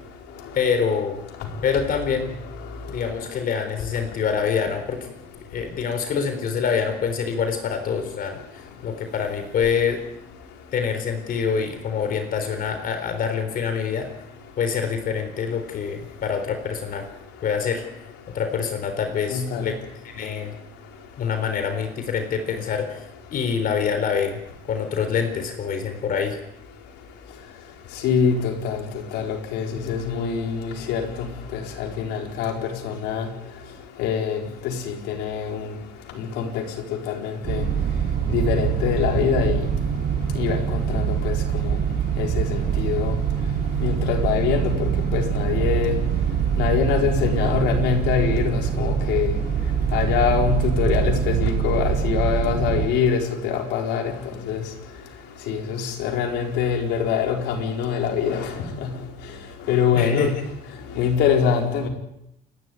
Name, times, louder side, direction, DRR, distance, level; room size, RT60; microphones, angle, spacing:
voice 1, 0.0-4.4 4.8-6.7 7.1-9.7 10.1-11.5 11.8-21.5 21.9-23.5 24.4-61.9, left 7 dB, 90° left, 2 dB, 4.7 m, -27 dB
voice 2, 0.5-1.3 1.6-2.4 2.9-5.1 5.5-10.0 10.7-14.1 14.6-17.1 17.4-17.8 18.3-19.8 20.0-20.6 21.2-23.0 23.3-24.4 24.7-26.4 59.9-60.4, left 6 dB, 60° left, 7 dB, 4.1 m, -25 dB
sound 1, 37.4-52.9, right 8 dB, 65° right, 7.5 m, -24 dB
28.5 x 12.5 x 9.6 m, 0.82 s
cardioid pair, 110°, 17 cm